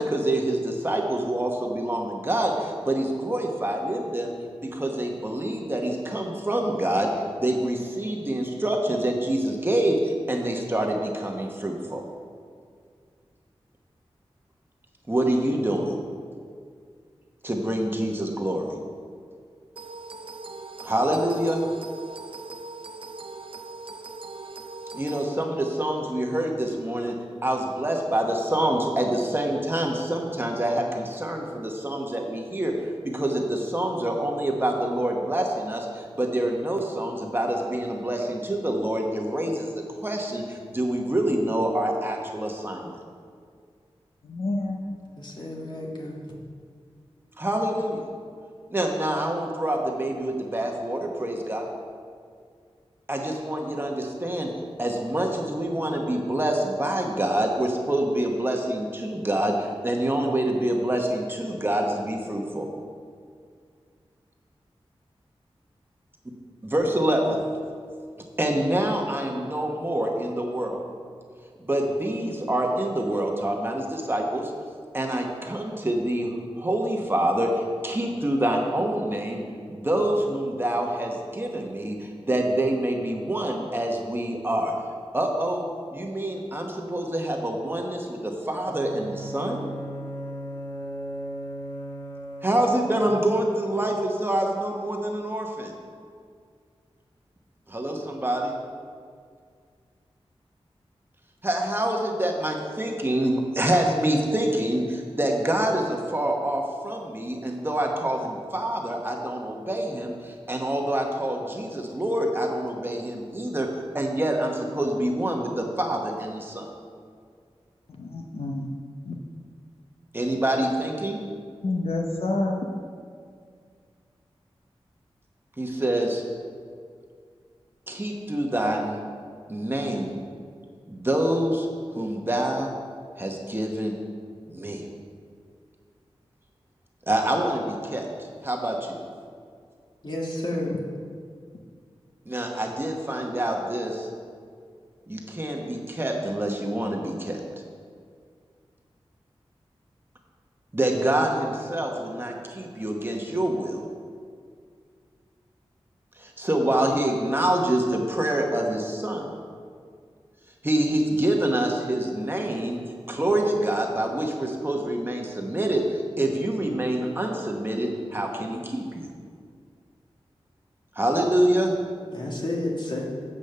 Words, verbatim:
because they're his disciples who also belong to God, but he's glorified in them because they believe that he's come from God. They received the instructions that Jesus gave, and they started becoming fruitful. What are you doing to bring Jesus glory? Hallelujah. You know, some of the songs we heard this morning, I was blessed by the songs. At the same time, sometimes I have concern for the songs that we hear, because if the songs are only about the Lord blessing us, but there are no songs about us being a blessing to the Lord, it raises the question, do we really know our actual assignment? Hallelujah. Now, now I won't throw out the baby with the bathwater, praise God. I just want you to understand, as much as we want to be blessed by God, we're supposed to be a blessing to God, then the only way to be a blessing to God is to be fruitful. Verse eleven, and now I am no more in the world, but these are in the world, talking about his disciples, and I come to thee, Holy Father, keep through thine own name those whom thou hast given me, that they may be one as we are. Uh-oh, you mean I'm supposed to have a oneness with the Father and the Son? How is it that I'm going through life as though I was no more than an orphan? Hello, somebody? How is it that my thinking has me thinking that God is afar off from me, and though I call him Father, I don't obey him, and although I call Jesus Lord, I don't obey him either, and yet I'm supposed to be one with the Father and the Son? Anybody thinking? Yes, sir. He says, keep through thy name those whom thou hast given me. Uh, I want to be kept. How about you? Yes, sir. Now, I did find out this. You can't be kept unless you want to be kept. That God himself will not keep you against your will. So while he acknowledges the prayer of his Son, He, he's given us his name, glory to God, by which we're supposed to remain submitted. If you remain unsubmitted, how can he keep you? Hallelujah. That's it, sir.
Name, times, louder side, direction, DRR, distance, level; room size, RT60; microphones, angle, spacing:
voice 1, 0.0-4.3 4.6-7.1 7.4-12.0 15.1-15.9 17.4-18.8 20.8-21.6 24.9-27.2 27.4-32.7 33.0-39.7 40.0-42.9 47.4-48.0 48.7-51.7 53.1-54.5 54.8-62.7 66.6-67.4 68.4-70.8 71.6-74.5 74.9-79.4 79.7-84.7 85.1-85.6 85.9-89.7 92.4-95.7 97.7-98.5 101.4-113.7 113.9-116.7 120.1-121.2 125.6-126.2 127.9-128.9 129.5-130.1 130.9-131.7 131.9-132.7 133.2-133.9 134.5-134.8 137.1-139.0 142.3-144.1 145.1-147.4 150.7-153.8 156.2-159.3 160.6-162.8 163.1-169.1 170.9-171.7, right 1 dB, 20° right, 1 dB, 1.1 m, -26 dB
sound 1, 19.8-25.2, right 3 dB, 60° right, 0.6 m, -40 dB
voice 2, 44.2-44.8 118.0-118.7 119.0-119.2 121.6-122.6, left 2 dB, 75° left, 2 dB, 0.8 m, -28 dB
voice 3, 45.1-46.2 140.0-140.7 172.1-173.1, left 1 dB, 50° left, -2 dB, 1.8 m, -31 dB
Bowed string instrument, 88.6-93.4, right 1 dB, 25° left, 1.2 m, -36 dB
8.5 x 5.2 x 6.6 m, 2.1 s
wide cardioid pair, 85°, 10 cm